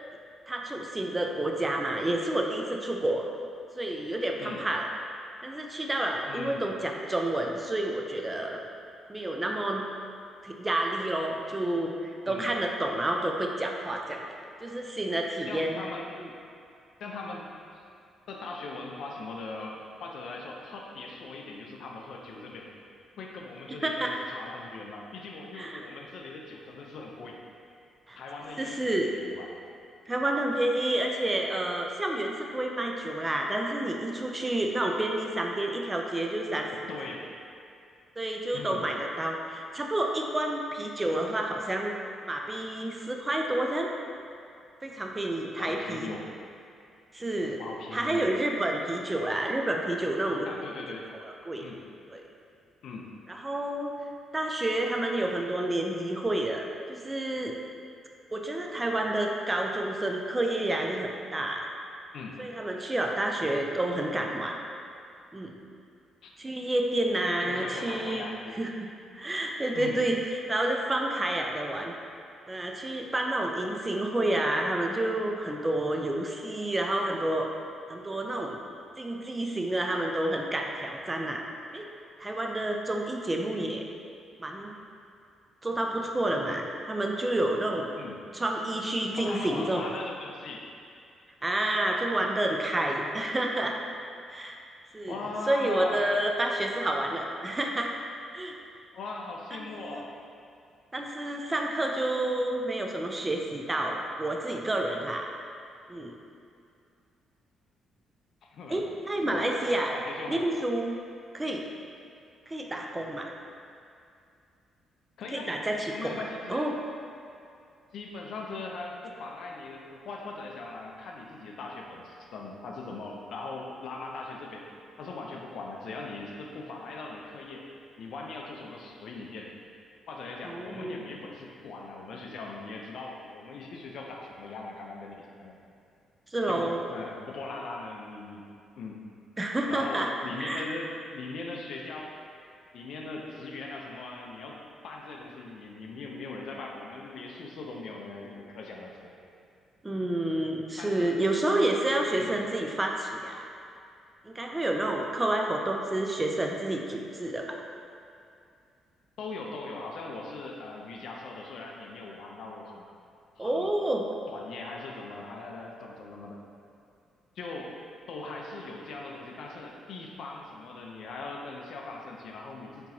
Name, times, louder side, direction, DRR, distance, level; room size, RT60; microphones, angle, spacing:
voice 1, 0.5-3.3 3.8-4.9 5.4-8.6 9.1-9.9 10.4-14.2 14.6-15.9 16.2-16.3 23.8-24.2 25.6-25.8 28.1-28.2 28.6-29.1 30.1-36.7 38.2-42.0 42.2-43.9 44.8-46.2 47.1-47.6 47.9-50.5 51.2-51.7 52.1-52.2 53.3-53.9 54.3-57.6 58.3-61.7 62.4-64.7 65.3-65.6 66.4-68.2 68.6-68.9 69.1-72.0 72.5-77.5 77.9-78.6 79.0-81.4 81.7-81.9 82.2-83.8 84.4-84.7 85.6-87.9 88.3-90.0 91.4-93.8 94.3-94.6 94.9-95.2 95.5-97.9 98.3-98.6 99.5-100.0 100.9-105.3 105.9-106.2 108.7-110.0 110.3-111.0 111.3-111.6 112.5-113.3 115.3-116.2 116.5-116.8 130.4-131.0 136.3-136.8 139.4-140.1 140.4-140.6 149.8-153.5 154.2-157.6 163.4-164.1, right 1 dB, 20° right, 1 dB, 0.4 m, -29 dB
voice 2, 6.3-6.7 12.3-12.5 15.5-16.1 17.0-17.5 17.7-17.8 18.3-22.7 23.2-27.4 28.2-29.5 36.7-37.3 38.5-38.8 45.6-46.2 47.6-48.3 50.5-51.1 51.6-51.8 52.8-53.1 62.1-62.4 66.2-66.3 67.4-68.6 69.7-70.0 88.0-88.2 89.2-90.6 95.0-96.1 98.9-100.1 108.4-108.8 109.2-109.5 109.9-110.4 115.2-115.5 115.9-116.7 117.9-124.7 125.0-127.7 128.0-129.5 130.1-135.5 136.5-138.5 138.8-139.0 139.7-142.1 142.7-149.1 150.8-151.2 151.6-151.7 152.2-152.3 159.2-162.8 163.4-163.7 164.3-166.4 167.4-167.8 168.1-172.9, left 3 dB, 70° left, 0 dB, 0.5 m, -40 dB
4.4 x 4.2 x 2.7 m, 2.4 s
cardioid pair, 90°, 0 cm